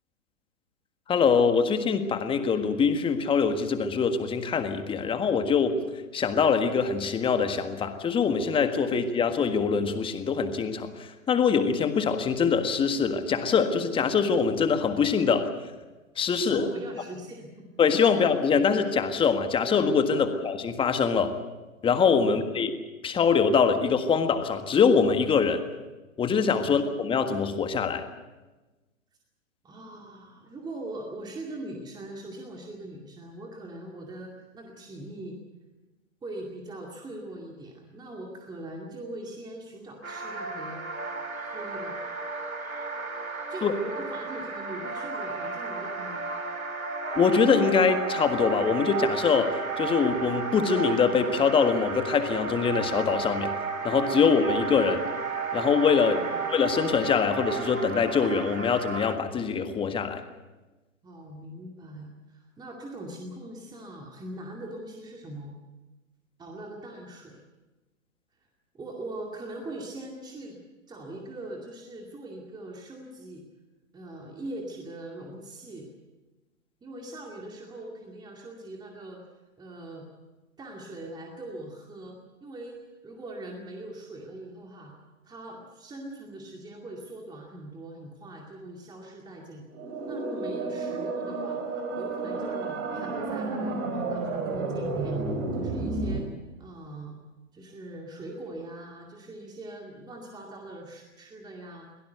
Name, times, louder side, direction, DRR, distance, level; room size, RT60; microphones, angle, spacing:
voice 1, 1.1-5.8 6.1-15.5 16.2-16.7 17.8-21.3 21.8-22.7 23.0-25.6 26.2-28.0 43.6-43.7 47.1-53.5 53.8-55.0 55.5-56.2 56.5-60.2, left 6 dB, 15° left, 8 dB, 1.6 m, -24 dB
voice 2, 16.3-17.7 18.1-18.2 20.1-20.3 22.2-22.4 26.6-26.8 29.6-35.4 36.2-40.8 41.4-41.9 43.5-46.2 56.0-56.4 61.0-65.5 66.4-67.4 68.7-70.6 70.9-73.4 73.9-75.9 76.8-79.2 79.6-80.1 80.6-84.9 85.2-89.6 90.1-96.3 96.6-97.2 97.5-101.9, right 1 dB, 10° right, 0 dB, 2.4 m, -41 dB
sound 1, 40.0-59.1, right 4 dB, 80° right, 2.5 m, -33 dB
sound 2, 89.7-96.2, right 3 dB, 25° right, 4.7 m, -31 dB
23.0 x 17.5 x 8.0 m, 1.1 s
figure-of-eight pair, 120°, 41 cm